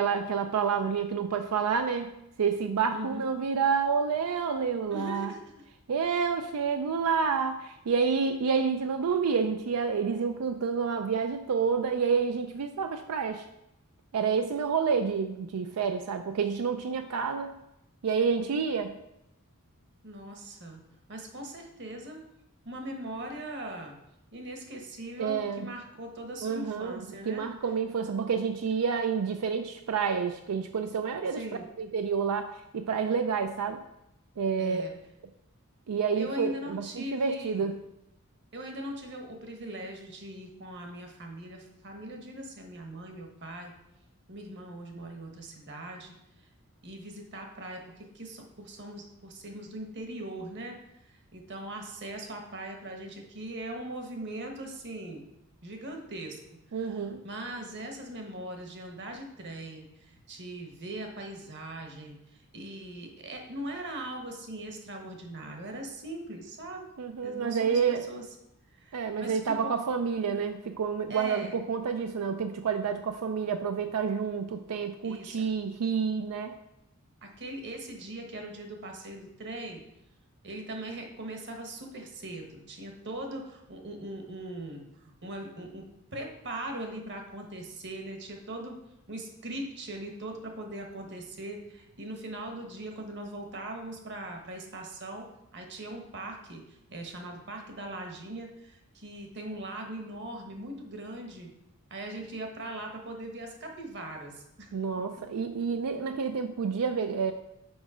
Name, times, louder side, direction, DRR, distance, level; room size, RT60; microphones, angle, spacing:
voice 1, 0.0-2.1 2.4-5.3 5.9-13.4 14.1-17.5 18.0-19.0 25.2-25.7 26.4-31.4 31.8-33.8 34.4-34.8 35.9-37.8 56.7-57.2 67.0-68.1 68.9-76.6 104.7-107.3, right 6 dB, 90° right, 7 dB, 0.4 m, -29 dB
voice 2, 2.9-3.3 4.9-5.4 20.0-20.8 21.1-22.2 22.6-24.0 24.3-27.5 31.3-31.7 34.6-34.9 36.1-37.6 38.5-43.7 44.3-46.1 46.8-50.8 51.1-55.2 55.6-56.4 56.8-66.9 67.2-68.2 68.8-69.8 71.1-71.6 75.0-75.4 77.2-79.8 80.4-88.8 89.1-96.6 96.9-101.5 101.9-104.7, right 1 dB, 50° right, 3 dB, 1.2 m, -40 dB
6.2 x 5.1 x 4.9 m, 0.86 s
head